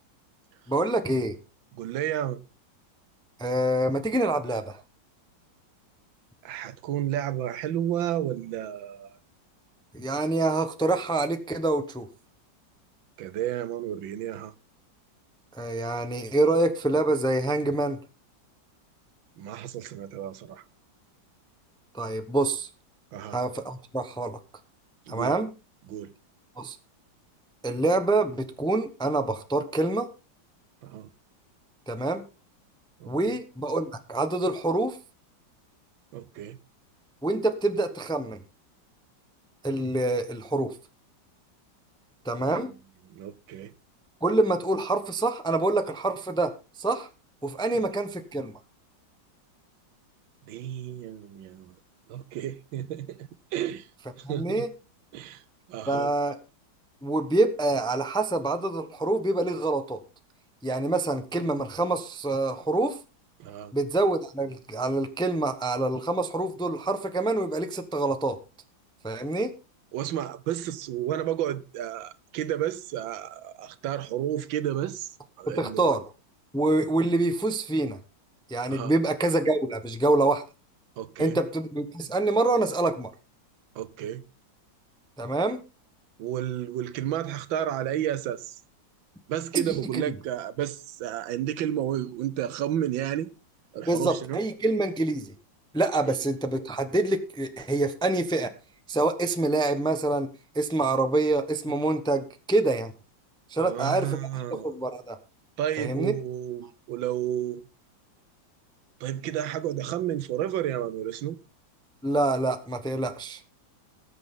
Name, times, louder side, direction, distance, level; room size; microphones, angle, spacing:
voice 1, 0.7-1.3 3.4-4.8 9.9-12.1 15.6-18.0 21.9-22.7 23.3-24.4 25.1-25.5 26.6-26.8 27.6-30.1 31.9-32.2 33.1-35.0 37.2-38.4 39.6-40.7 42.2-42.7 44.2-46.5 46.8-47.1 47.4-48.5 54.2-54.7 55.9-56.3 57.0-60.0 60.6-63.0 63.7-68.4 69.0-69.5 75.5-76.0 76.5-78.0 78.5-80.4 81.2-83.1 85.2-85.6 89.5-90.0 93.9-95.3 95.7-98.5 98.9-100.3 100.5-102.9 103.5-104.1 104.6-105.2 105.8-106.1 112.0-113.4, right 2 dB, 5° left, 0.6 m, -26 dB
voice 2, 1.7-2.4 6.4-9.2 13.2-14.5 19.4-20.6 23.1-23.4 25.1-25.4 25.9-26.1 30.8-31.1 33.0-33.4 36.1-36.6 42.4-42.6 43.1-43.7 47.7-47.8 50.5-51.7 52.1-53.9 54.2-54.7 55.1-55.4 55.7-56.1 63.4-63.7 69.9-76.0 78.7-78.9 81.0-81.4 83.7-84.2 86.2-88.6 89.3-93.3 93.7-94.4 96.0-96.1 103.6-104.7 105.6-107.6 109.0-111.4, right 11 dB, 85° right, 1.6 m, -32 dB
19.0 x 7.8 x 3.7 m
omnidirectional pair, 2.1 m